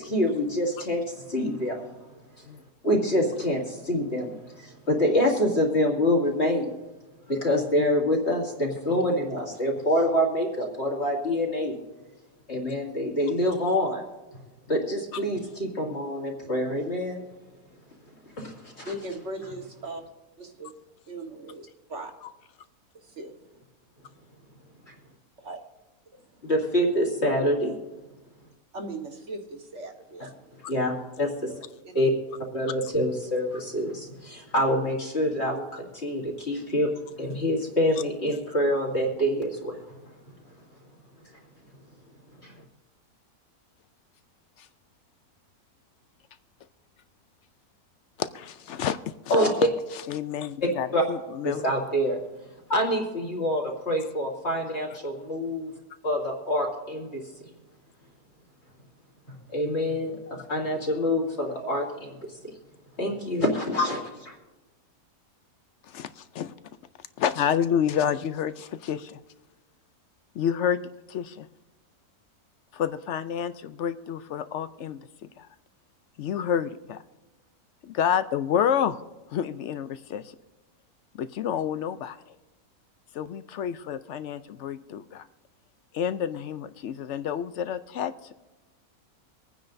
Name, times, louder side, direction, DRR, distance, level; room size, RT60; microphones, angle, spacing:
voice 1, 0.0-1.9 2.4-2.5 2.8-6.8 7.3-11.8 12.5-14.0 14.7-17.3 18.4-18.9 24.9-25.0 26.4-27.7 30.2-31.5 31.9-32.1 32.5-40.1 42.4-42.6 49.3-49.7 50.6-51.0 51.4-52.2 52.7-55.7 56.0-57.5 59.5-62.5 63.0-64.4, equal, 45° left, -1 dB, 2.6 m, -26 dB
voice 2, 18.9-20.0 20.4-20.7 21.1-22.1 23.2-23.3 25.4-25.6 28.7-30.3, right 2 dB, 50° right, 3 dB, 1.7 m, -38 dB
voice 3, 48.2-49.0 49.3-49.4 50.1-51.6 65.8-66.5 67.2-69.2 70.3-70.8 71.1-71.5 72.7-75.5 76.2-77.0 77.8-79.0 79.3-80.3 81.2-82.3 83.1-85.2 85.9-88.3, left 8 dB, 70° left, 13 dB, 0.7 m, -29 dB
25.0 x 9.5 x 2.6 m, 1.1 s
omnidirectional pair, 1.6 m